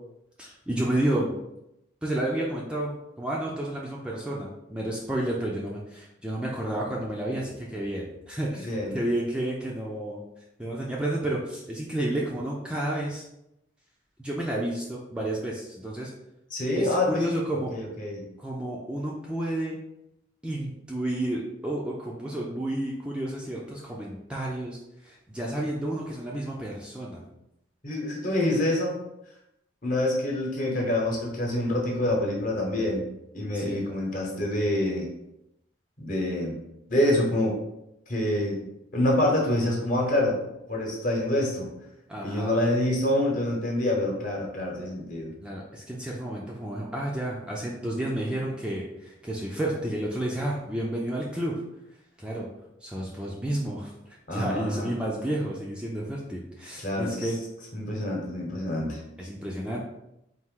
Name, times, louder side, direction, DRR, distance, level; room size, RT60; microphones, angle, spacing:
voice 1, 0.4-1.3 2.0-10.2 10.6-13.2 14.2-16.1 16.8-17.8 18.4-19.8 20.4-27.2 33.5-33.8 42.1-42.6 45.4-51.6 52.2-52.5 52.8-57.4 59.2-59.8, right 1 dB, 5° right, -4 dB, 0.4 m, -31 dB
voice 2, 8.6-9.0 16.5-17.2 17.7-18.2 27.8-29.0 29.8-33.1 33.3-35.1 36.0-36.6 36.9-37.5 38.1-38.7 38.9-40.4 40.7-41.7 42.2-45.3 54.3-55.0 56.8-57.3 57.7-59.0, left 1 dB, 40° left, -1 dB, 1.1 m, -26 dB
4.3 x 2.7 x 3.7 m, 0.85 s
head